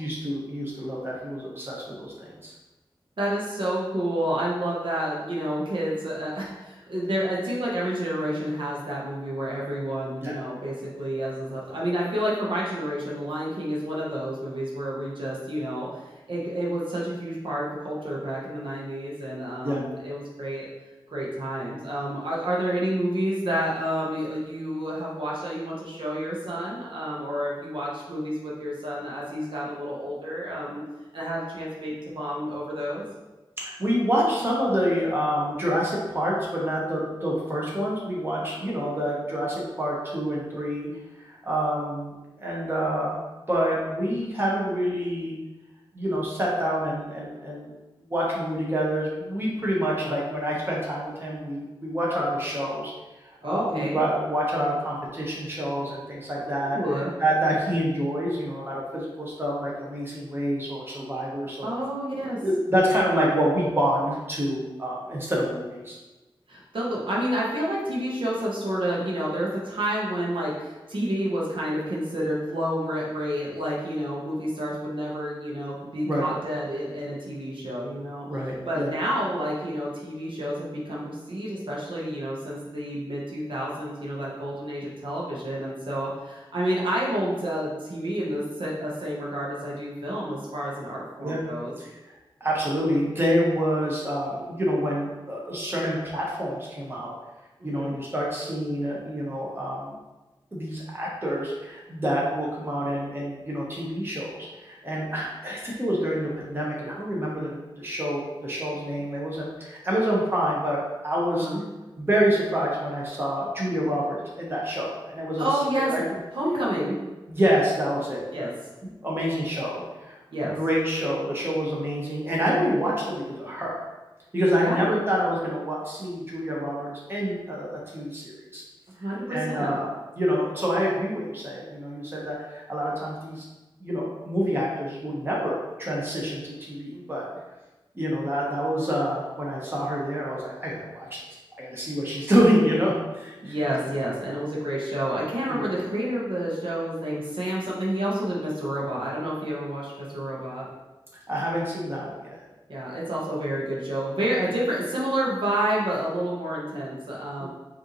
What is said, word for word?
used to he used to love that. He was obsessed with those things. That is so cool. I love that, you know, kids, uh, there it seems like every generation has that movie where everyone, you Yeah. know, basically has this up I mean, I feel like for my generation, The Lion King is one of those movies where we just, you know, it it was such a huge part of the culture back in the nineties, and, Yeah. um, it was great great times. Um, are are there any movies that, um, y you have watched that you want to show your son? Um, or if you watch movies with your son as he's gotten a little older, um, and had a chance maybe to bond over those? We watched some of the um, Jurassic Parks, but not the, the first ones. We watched, you know, the Jurassic Park two and three, um, and uh, but we haven't really, you know, sat down and and and watched a movie together. We pretty much like when I spend time with him, we we watch our shows. Uh, we Okay. wa- watch our competition shows and things like that, Cool. that that he enjoys. You know, a lot of physical stuff like Amazing Race or Survivor. So Oh, yes. that's kind of like what we bond to um, instead of movies. The I mean, I feel like T V shows have sort of, you know, there's a time when like T V was kind of considered low ri rate, like, you know, movie stars would never, you know, be Right, caught dead in, in a T V show, you know. right, But yeah, now, like, you know, T V shows have become prestige, especially, you know, since the mid two thousands, you know, that golden age of television. And so, I mean, I hold uh, T V in the sa- uh, same regard as I do film as far as an art form yeah. goes. Absolutely. There was, uh, you know, when uh, certain platforms came out, you know, and you start seeing, uh, you know, um, these actors that will come out in, in, you know, T V shows. And I think it was during the pandemic, and I don't remember the, the show, the show's name. It was on Amazon Prime, but I was Uh-huh. very surprised when I saw Julia Roberts in that show, and it was a, Oh, s- yes. I, Homecoming. yes, that was it. Yes. Amazing show. Yes. Great show. The show was amazing, and I only watched it because of her, because I never Yeah. thought I was going to watch see Julia Roberts in a, a T V series. And, uh, one hundred percent. you know, so I agree with what you said. You know, you said that a lot of times these, you know, movie actors will never transition to T V, but you know that that was uh, when I saw her there. I was like, I gotta watch this. I gotta see what she's doing. You know. Yes, yes, and it was a great show. I can't remember the creator of the show is named Sam something. He also did Mister Robot. I don't know if you ever watched Mister Robot. I haven't seen that one yet. Yeah, it's also a very good show. Very a different similar vibe, but a little more intense. Um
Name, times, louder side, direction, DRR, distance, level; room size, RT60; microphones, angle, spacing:
voice 1, 0.0-2.5 10.2-10.3 19.6-19.8 33.6-40.9 41.2-42.1 42.4-43.2 43.5-45.4 45.9-47.7 48.1-52.9 53.2-56.8 57.2-61.7 62.4-66.0 76.0-76.3 78.3-78.9 91.2-91.4 91.8-91.9 92.4-97.1 97.6-99.9 100.5-110.8 111.0-111.5 112.0-115.5 115.8-116.0 117.3-118.2 118.8-120.2 120.4-123.8 124.3-128.6 129.3-129.9 130.1-133.4 133.8-137.3 137.9-141.1 141.6-143.5 145.5-145.7 151.3-152.3, equal, 25° right, -4 dB, 1.0 m, -27 dB
voice 2, 3.2-20.7 21.1-30.8 31.1-33.0 38.5-38.7 49.9-50.2 53.4-54.0 56.4-57.1 61.6-62.4 66.5-78.3 78.7-91.8 97.6-97.9 108.7-109.0 111.3-111.6 115.4-115.9 116.3-117.0 118.3-118.5 120.3-120.6 124.6-124.9 128.9-129.8 136.9-137.2 143.4-150.7 152.7-157.5, equal, 70° right, -5 dB, 0.9 m, -29 dB
5.2 x 2.7 x 3.0 m, 1.1 s
wide cardioid pair, 90°, 9 cm